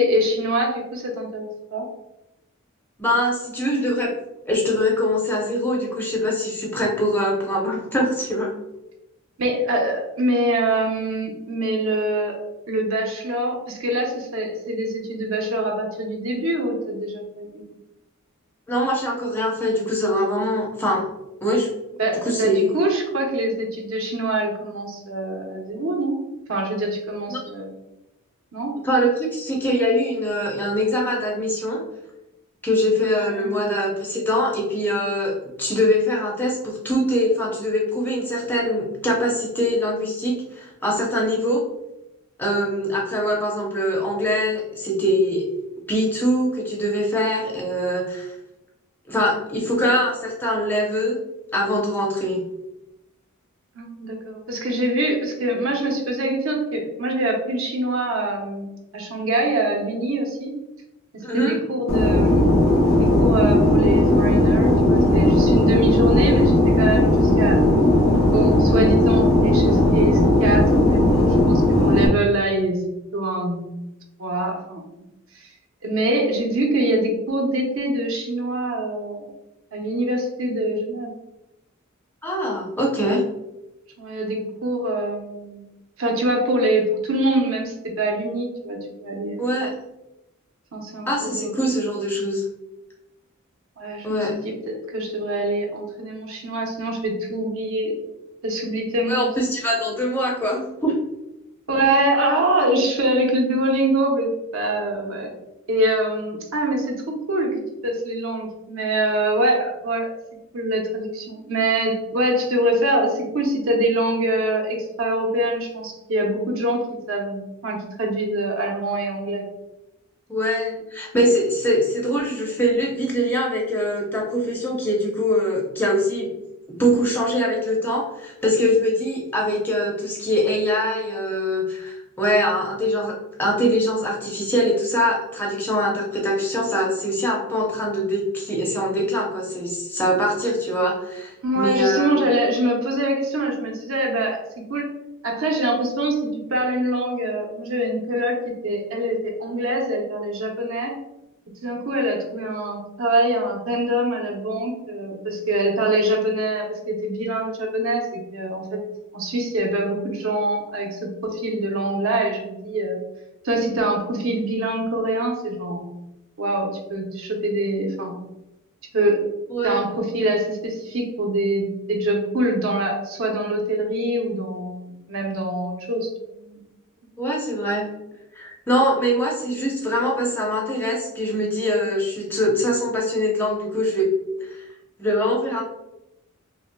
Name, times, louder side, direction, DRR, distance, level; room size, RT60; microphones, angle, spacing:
voice 1, 0.0-1.8 9.4-12.4 12.7-17.6 22.0-26.2 26.5-27.7 28.5-28.7 32.9-33.6 53.7-58.6 58.9-60.5 61.3-62.5 62.9-67.6 68.3-72.8 73.1-73.7 74.2-75.0 75.4-75.5 75.8-79.3 79.7-81.1 84.0-85.7 86.0-89.5 90.7-91.6 93.8-97.9 98.4-99.3 101.7-105.3 105.7-107.5 107.8-110.1 110.5-119.4 141.4-144.4 144.7-144.9 145.2-148.4 148.6-151.0 151.6-158.8 159.1-163.0 163.4-165.8 166.4-168.2 168.9-169.2 169.6-176.6, right 1 dB, 70° right, 1 dB, 0.8 m, -24 dB
voice 2, 3.0-4.1 4.5-8.5 18.7-21.1 21.4-21.7 22.2-22.8 27.3-27.4 28.8-31.8 32.6-41.7 42.4-45.5 45.9-48.3 49.1-51.2 51.5-52.4 61.2-61.6 82.2-83.3 89.4-89.7 91.1-92.4 94.0-94.4 99.1-100.9 120.3-126.3 126.7-142.3 169.5-169.8 177.2-177.9 178.3-184.1 184.4-184.6 185.0-185.6, equal, 10° left, -3 dB, 0.7 m, -23 dB
Fixed-wing aircraft airplane, 61.9-72.1, left 1 dB, 75° left, 0.8 m, -17 dB
5.5 x 2.1 x 2.2 m, 0.91 s
head